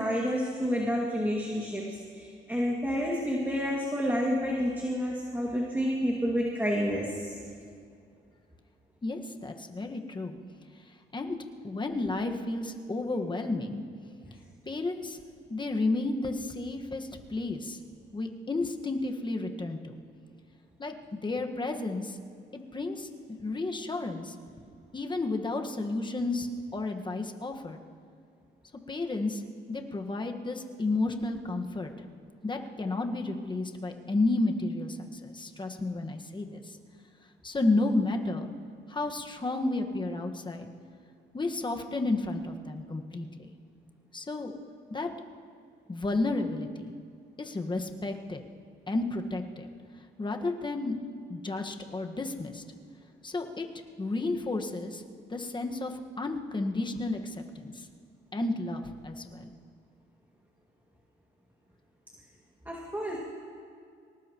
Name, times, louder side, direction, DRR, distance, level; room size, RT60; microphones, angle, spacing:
voice 1, 0.0-1.8 2.1-7.4 62.7-63.2, equal, 10° right, -3 dB, 2.3 m, -29 dB
voice 2, 9.0-10.4 10.9-11.4 11.6-13.8 14.6-15.2 15.5-17.8 18.1-19.9 20.8-20.9 21.2-22.2 22.5-24.3 24.9-27.8 28.9-31.9 32.4-36.8 37.4-38.5 38.9-40.7 41.3-43.5 44.1-44.5 44.9-45.1 45.9-46.9 47.4-48.4 48.9-49.7 50.2-51.0 51.3-52.6 53.2-53.7 54.0-55.0 55.3-57.9 58.3-59.5, left 2 dB, 25° left, 3 dB, 1.6 m, -32 dB
25.0 x 18.5 x 3.1 m, 2.3 s
cardioid pair, 90°, 20 cm